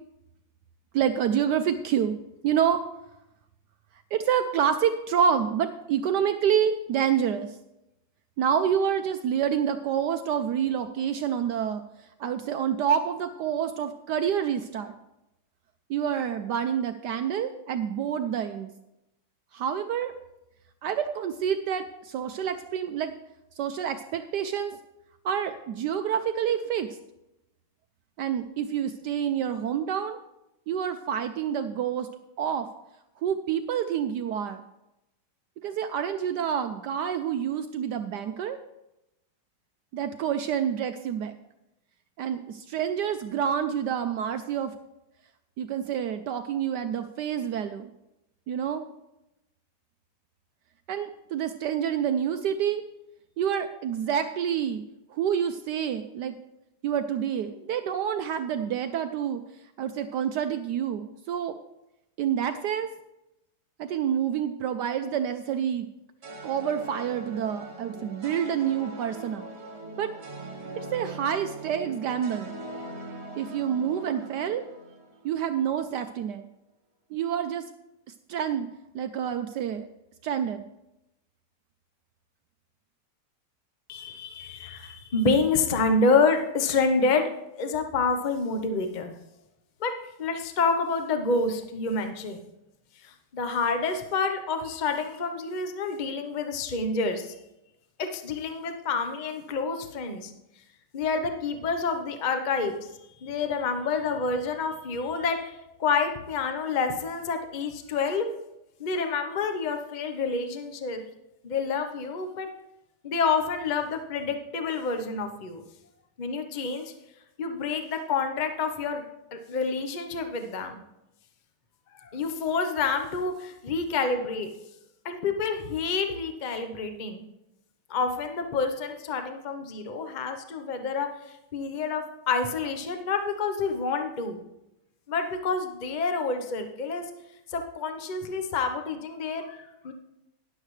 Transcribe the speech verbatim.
like a geographic cue. You know, it's a classic trope, but economically dangerous. Now you are just layering the cost of relocation on the, I would say, on top of the cost of career restart. You are burning the candle at both the ends. However, I will concede that social extreme like social expectations are geographically fixed. And if you stay in your hometown, you are fighting the ghost of who people think you are. Because they aren't you the guy who used to be the banker? That question drags you back. And strangers grant you the mercy of, you can say, talking you at the face value. You know? And to the stranger in the new city, you are exactly who you say, like you are today. They don't have the data to, I would say, contradict you. So, in that sense, I think moving provides the necessary cover fire to the, I would say, build a new persona. But it's a high stakes gamble. If you move and fail, you have no safety net. You are just strand, like uh, I would say, stranded. Being standard stranded is a powerful motivator. But let's talk about the ghost you mentioned. The hardest part of starting from zero is not dealing with strangers. It's dealing with family and close friends. They are the keepers of the archives. They remember the version of you that quiet piano lessons at age twelve. They remember your failed relationships. They love you, but they often love the predictable version of you. When you change, you break the contract of your relationship with them. You force them to recalibrate. And people hate recalibrating. Often, the person starting from zero has to weather a period of isolation not because they want to, but because their old circle is subconsciously sabotaging their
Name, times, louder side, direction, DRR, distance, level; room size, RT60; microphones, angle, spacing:
voice 1, 0.9-2.2 2.4-2.8 4.1-7.6 8.4-11.8 12.2-15.0 15.9-18.7 19.5-20.1 20.8-23.1 23.6-24.8 25.2-27.0 28.2-30.2 30.7-32.1 32.4-32.7 33.2-34.6 35.6-38.6 39.9-41.3 42.2-44.7 45.6-47.9 48.5-48.8 50.9-52.8 53.4-54.8 55.1-56.4 56.8-59.4 59.8-61.6 62.2-62.9 63.8-65.9 66.4-69.5 70.0-70.1 70.8-72.5 73.4-74.6 75.2-76.5 77.1-77.6 78.3-78.7 78.9-79.9 80.2-80.7, right 8 dB, 85° right, 8 dB, 0.9 m, -28 dB
sound 1, 66.2-75.5, right 2 dB, 35° right, 1.3 m, -41 dB
voice 2, 83.9-87.3 87.6-89.1 89.8-92.4 93.0-97.3 98.0-100.3 100.9-102.7 103.2-108.3 108.8-111.0 111.4-112.5 113.0-115.6 116.2-116.9 117.4-119.0 119.3-120.8 121.9-124.5 125.0-127.2 127.9-131.1 131.5-134.4 135.1-137.1 137.5-139.9, left 4 dB, 85° left, 6 dB, 0.4 m, -28 dB
13.0 x 10.5 x 3.2 m, 0.89 s
omnidirectional pair, 2.4 m